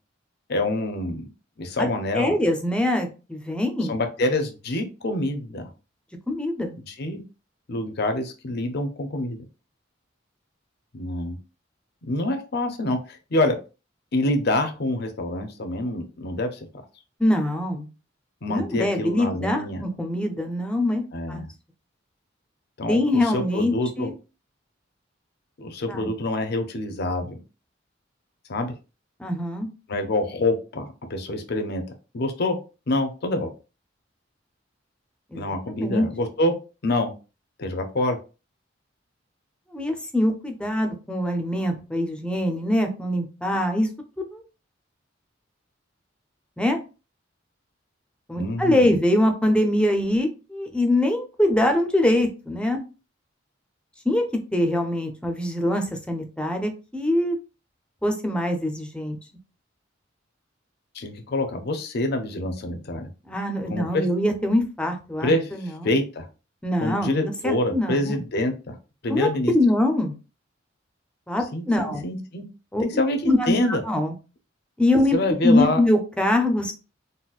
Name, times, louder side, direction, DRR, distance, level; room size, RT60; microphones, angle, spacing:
voice 1, 0.5-1.2 1.6-2.4 3.9-5.7 6.9-7.2 7.7-9.4 10.9-11.4 12.0-13.5 14.1-16.7 18.4-19.9 21.1-21.5 22.8-24.1 25.6-27.4 28.5-28.7 29.9-31.8 32.1-32.6 32.9-33.5 35.3-36.5 36.8-37.1 37.6-38.2 48.4-48.9 60.9-63.1 63.7-64.0 65.2-66.3 66.8-68.8 69.0-69.5 71.5-72.5 72.8-73.8 75.1-75.8, left 1 dB, 55° left, 6 dB, 0.6 m, -26 dB
voice 2, 2.1-4.0 6.3-6.8 17.2-17.9 18.5-21.0 21.3-21.4 22.9-23.7 24.0-24.1 25.9-26.1 29.2-29.7 35.3-36.1 39.7-43.9 44.3-44.4 46.6-46.8 48.3-52.8 54.1-54.3 54.5-57.4 58.0-59.2 63.2-65.9 66.6-68.2 69.1-70.2 71.3-72.0 72.7-72.8 73.2-74.1 74.8-76.7, left 1 dB, 5° left, 4 dB, 0.5 m, -23 dB
4.0 x 2.1 x 2.4 m, 0.32 s
head